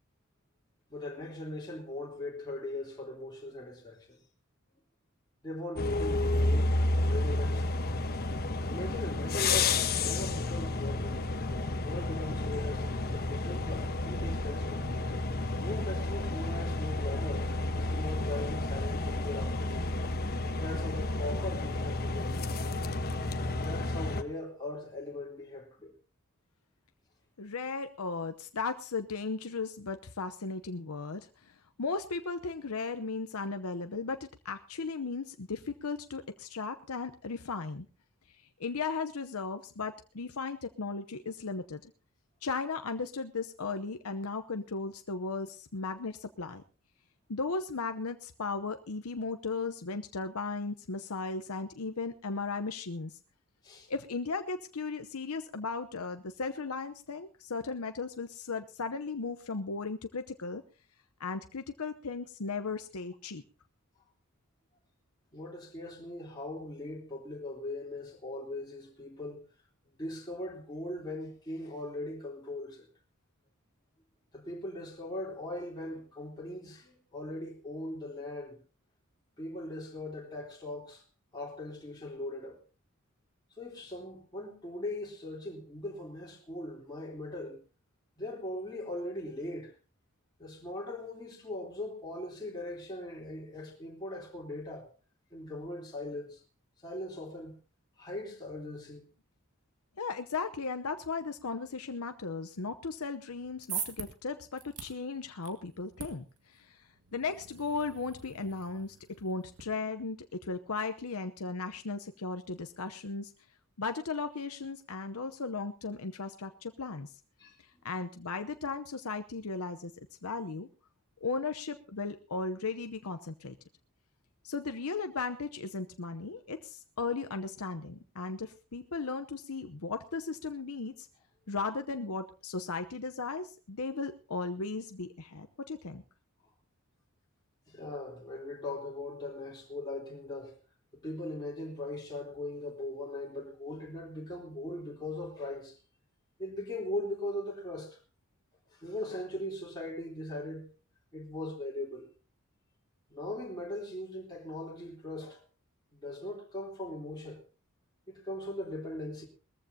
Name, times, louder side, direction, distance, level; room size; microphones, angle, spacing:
voice 1, 0.9-4.2 5.4-7.7 8.7-11.3 11.8-14.9 15.6-19.8 20.6-22.5 23.6-25.9 53.6-53.9 65.3-69.5 69.9-72.9 74.3-78.6 79.4-81.0 81.3-82.6 83.6-87.6 88.2-89.7 90.4-94.9 95.3-96.4 96.8-97.6 98.0-99.1 117.4-117.6 137.7-140.5 140.9-145.8 146.4-148.0 148.7-150.7 151.1-152.1 153.1-155.4 155.9-157.4 158.1-159.3, left 1 dB, 20° left, 3.4 m, -40 dB
sound 1, 5.8-24.2, left 2 dB, 45° left, 1.2 m, -31 dB
voice 2, 27.4-37.9 38.6-41.9 42.4-46.6 47.3-53.1 53.9-60.6 61.2-63.4 100.0-106.8 107.1-113.3 113.8-117.1 117.8-119.9 120.2-120.7 121.2-123.6 124.4-131.1 131.5-136.0, left 4 dB, 85° left, 0.8 m, -36 dB
sound 2, 103.3-109.6, right 8 dB, 75° right, 2.2 m, -44 dB
20.5 x 14.5 x 2.8 m
head